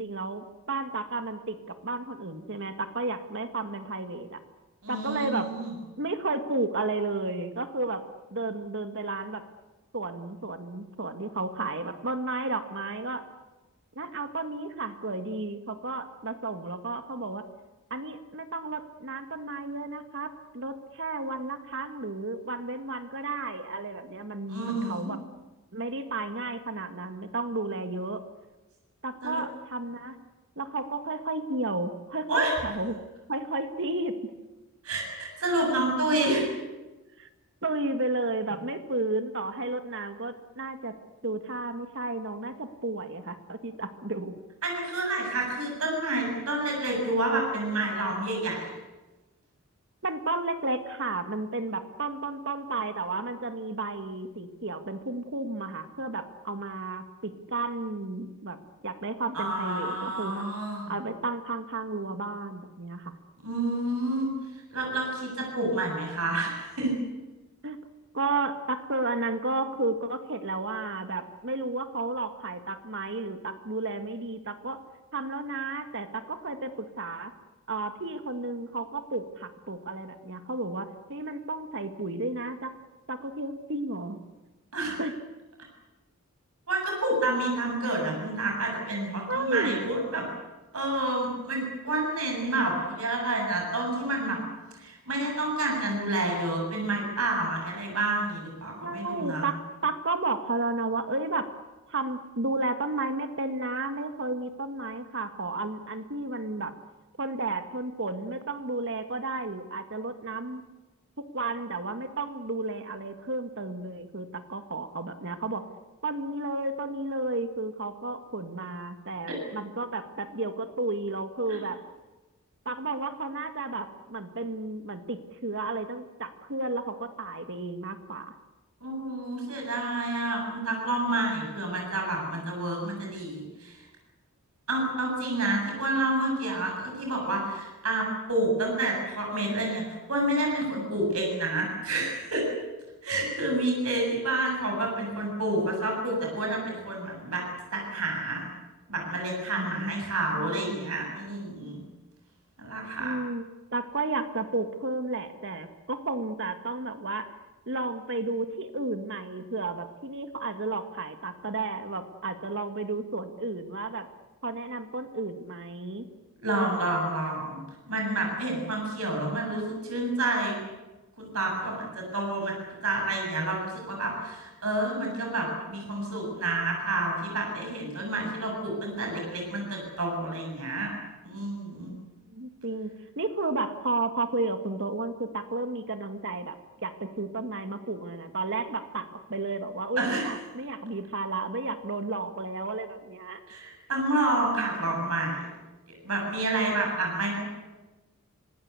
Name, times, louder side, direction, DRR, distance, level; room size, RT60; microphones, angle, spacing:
voice 1, 0.0-4.4 4.9-5.5 6.0-8.0 8.3-9.4 9.9-13.2 13.9-17.4 17.9-25.2 25.7-28.2 29.0-30.2 30.6-32.9 33.3-34.1 37.2-37.3 37.6-40.9 41.2-44.3 50.0-58.6 58.8-60.4 60.9-63.1 67.6-67.8 68.1-74.8 75.1-77.3 77.7-82.7 83.1-84.2 85.0-85.1 89.3-89.9 98.8-101.5 101.9-106.7 107.2-110.6 111.2-115.6 116.0-121.8 122.6-128.3 149.6-150.9 153.0-157.3 157.7-164.1 164.4-166.0 182.3-182.9 183.2-193.4, right 2 dB, 55° right, 9 dB, 1.8 m, -32 dB
voice 2, 4.8-5.7 24.5-25.1 29.2-29.4 32.3-32.5 34.8-36.5 44.6-48.7 59.3-61.0 63.4-64.3 64.7-66.9 84.7-85.0 86.7-90.2 90.7-94.4 94.7-99.5 121.5-121.6 128.8-133.8 134.7-142.5 143.0-147.4 147.7-148.5 148.9-151.8 152.6-153.1 166.4-167.6 167.9-170.6 171.2-172.5 172.8-180.9 181.2-181.9 190.0-190.2 193.5-195.5 196.0-197.4, right 2 dB, 80° right, 1 dB, 7.7 m, -29 dB
25.5 x 19.0 x 8.2 m, 1.1 s
head